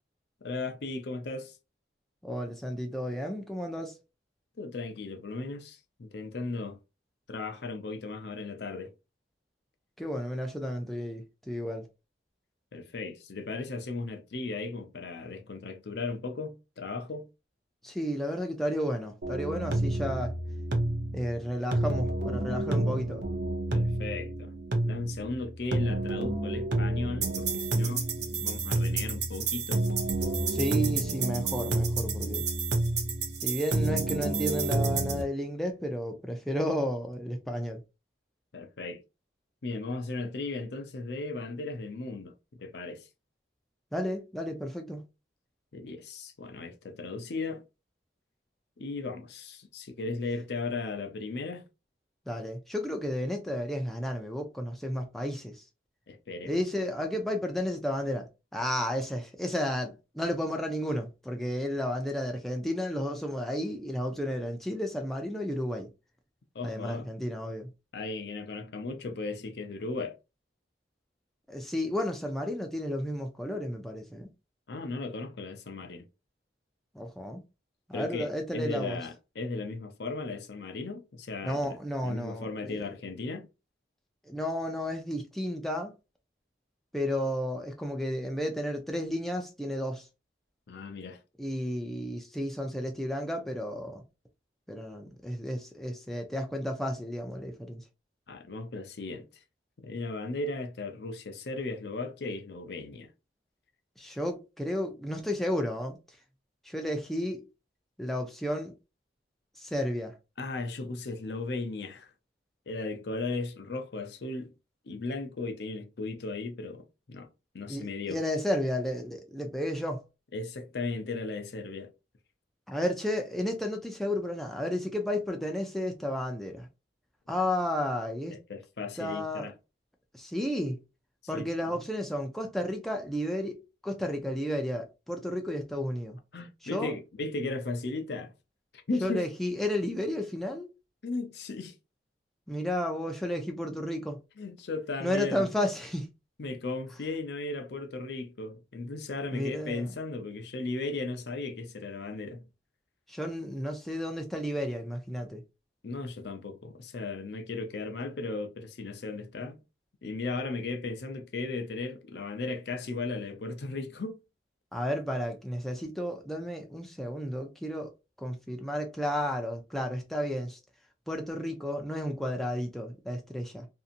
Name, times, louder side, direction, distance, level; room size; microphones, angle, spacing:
voice 1, 0.4-1.6 4.6-6.8 7.3-8.9 12.7-17.3 23.7-24.5 24.8-29.8 38.5-39.0 39.6-43.1 45.7-47.6 48.8-51.6 56.1-56.6 66.5-67.1 67.9-70.2 74.7-76.0 77.9-81.8 82.0-83.5 90.7-91.2 98.3-99.4 99.8-103.1 110.4-112.1 112.7-114.5 114.9-117.3 117.5-118.2 120.3-121.9 128.5-129.5 131.3-131.7 136.3-138.3 138.9-139.3 141.0-141.8 144.4-145.5 146.4-152.5 155.8-159.6 160.0-164.2, left 3 dB, 65° left, 0.5 m, -36 dB
voice 2, 2.2-4.0 10.0-11.9 17.8-20.3 21.1-23.2 30.5-32.4 33.4-37.8 43.9-45.0 52.3-55.6 56.4-58.3 58.5-65.9 66.6-67.7 71.5-74.3 76.9-77.4 77.9-79.0 81.4-82.8 84.2-85.9 86.9-90.1 91.4-94.0 94.7-97.8 104.0-106.0 106.6-107.4 108.0-108.7 109.6-110.1 117.7-120.0 122.7-126.7 127.3-128.4 129.0-129.5 130.1-130.8 131.3-136.2 136.7-136.9 139.0-140.7 142.5-144.2 145.0-146.1 149.3-149.9 153.1-155.4 164.7-167.9 168.2-170.6 171.1-173.7, equal, ahead, 0.4 m, -32 dB
sound 1, 19.2-35.2, right 2 dB, 65° right, 0.7 m, -29 dB
2.7 x 2.5 x 2.5 m
head